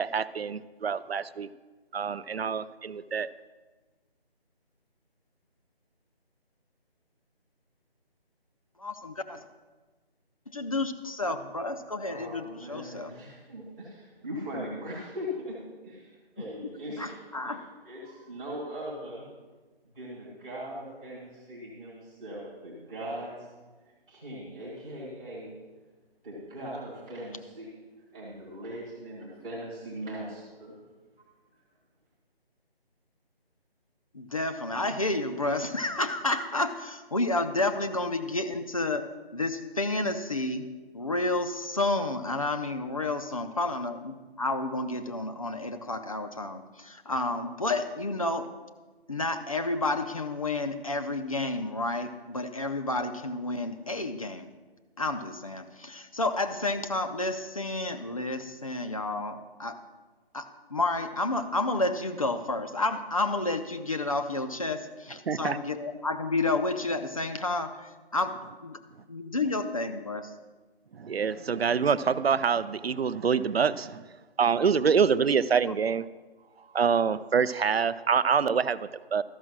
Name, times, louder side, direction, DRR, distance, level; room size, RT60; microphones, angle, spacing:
voice 1, 0.0-1.5 1.9-3.3 65.3-65.6 70.9-74.1 74.4-76.0 76.7-79.2, right 6 dB, 75° right, 16 dB, 0.5 m, -26 dB
voice 2, 8.8-9.4 10.5-13.1 16.4-16.5 17.0-17.6 34.1-39.0 39.3-40.7 40.9-48.5 49.1-54.5 55.0-59.8 60.3-68.3 68.6-68.8 69.1-70.3, left 2 dB, 35° left, 7 dB, 0.6 m, -30 dB
voice 3, 12.1-15.6 15.8-16.1 16.4-17.1 17.5-17.6 17.8-19.2 19.9-23.4 24.1-25.5 26.2-27.8 28.1-30.7, equal, 5° right, -8 dB, 0.8 m, -39 dB
13.0 x 6.1 x 6.0 m, 1.3 s
figure-of-eight pair, 160°, 31 cm